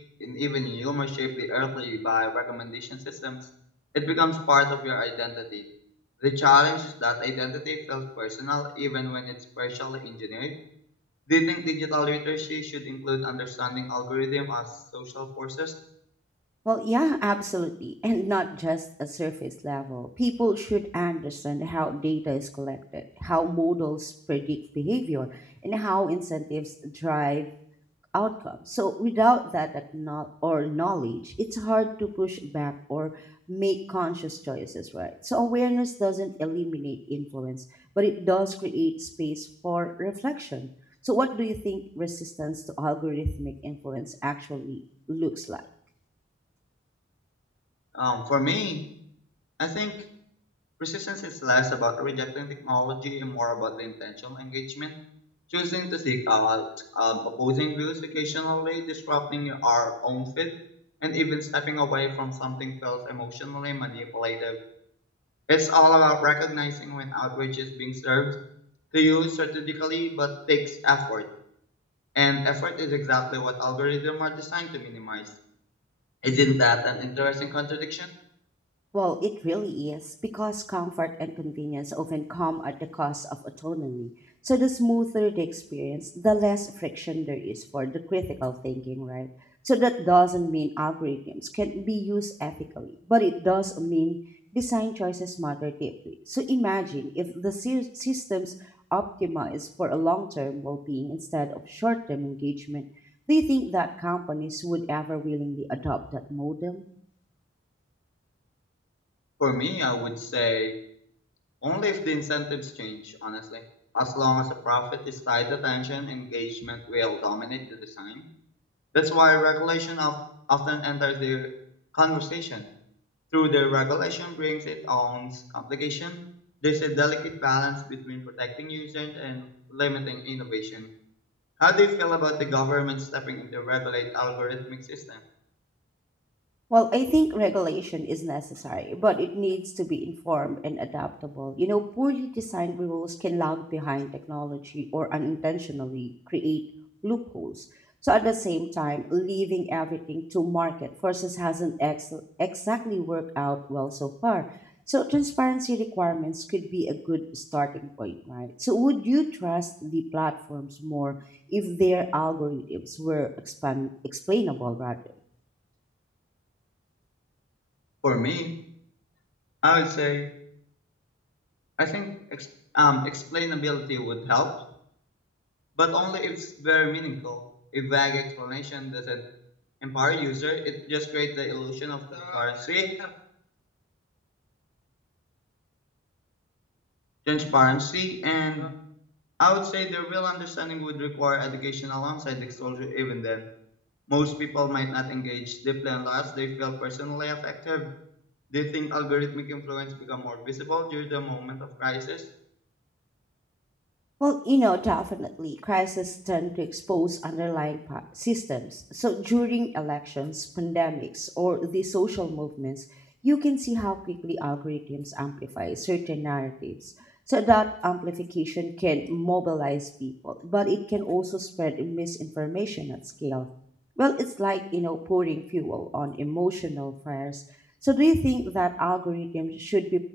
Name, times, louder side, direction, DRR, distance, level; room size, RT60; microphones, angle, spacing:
voice 1, 0.2-3.4 3.9-5.6 6.2-10.5 11.3-14.6 14.9-15.7 47.9-48.8 49.6-49.9 50.8-54.9 55.5-56.7 56.9-60.5 61.0-64.6 65.5-68.3 68.9-71.2 72.2-75.2 76.2-78.1 109.4-110.7 111.6-113.6 113.9-118.2 118.9-120.1 120.5-121.5 121.9-122.7 123.3-126.2 126.6-130.9 131.6-135.2 168.0-168.5 169.6-170.3 171.8-172.5 172.7-174.5 175.8-177.4 177.7-179.2 179.8-183.1 187.3-188.7 189.4-193.4 194.1-197.9 198.5-202.2, left 3 dB, 80° left, 4 dB, 2.0 m, -26 dB
voice 2, 16.7-27.5 28.1-29.7 29.9-37.6 38.0-40.7 41.0-44.8 45.1-45.6 78.9-83.4 83.6-84.1 84.4-89.3 89.6-94.2 94.5-102.8 103.3-106.8 136.7-146.6 147.0-147.7 148.0-154.6 154.9-157.7 158.0-161.1 161.5-165.0 204.2-216.9 217.3-223.5 224.0-227.4 227.8-230.1, right 1 dB, 10° right, 2 dB, 0.6 m, -27 dB
13.5 x 12.0 x 6.1 m, 0.66 s
head